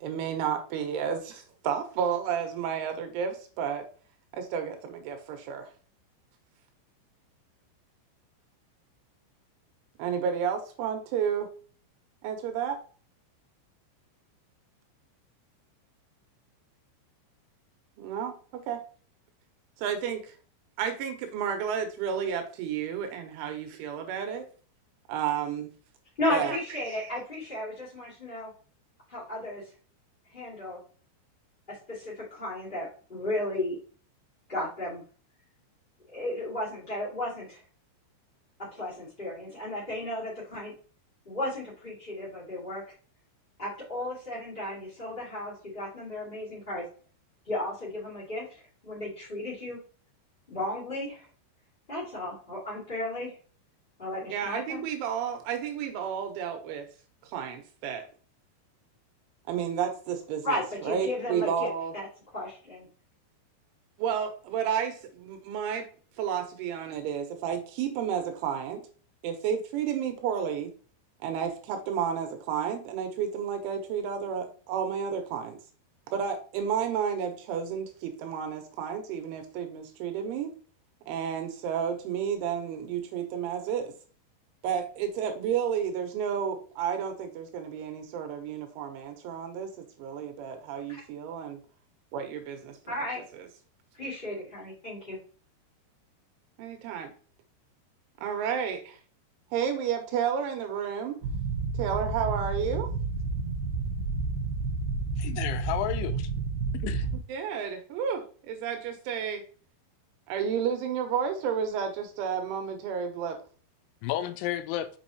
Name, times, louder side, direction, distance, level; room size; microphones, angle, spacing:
voice 1, 0.0-3.9 4.3-5.7 10.0-11.5 12.2-12.8 18.0-18.8 19.8-20.3 20.8-24.5 25.1-25.7 26.3-26.6 26.9-27.1 54.3-56.9 57.3-58.1 59.5-61.9 64.0-65.9 66.2-68.8 69.2-70.7 71.2-75.6 76.1-80.5 81.1-84.0 84.6-91.6 92.1-92.8 93.3-93.5 96.6-97.1 98.2-99.0 99.5-101.2 101.8-102.9 107.3-109.4 110.3-113.4, right 7 dB, 85° right, 3.3 m, -31 dB
voice 2, 26.2-28.5 29.1-29.6 30.3-30.8 31.7-33.8 34.5-35.0 36.1-37.6 38.7-40.7 41.2-42.8 43.6-46.8 47.4-49.8 50.5-51.2 51.9-53.4 54.0-54.8 60.4-62.0 62.3-62.9 90.9-91.0 92.9-93.2 93.9-95.2, left 1 dB, 15° left, 1.7 m, -34 dB
sound 1, 101.2-107.2, right 4 dB, 60° right, 2.4 m, -31 dB
voice 3, 105.2-106.3 106.8-107.1 114.0-114.9, left 12 dB, 80° left, 2.9 m, -32 dB
6.3 x 5.9 x 3.0 m
omnidirectional pair, 5.6 m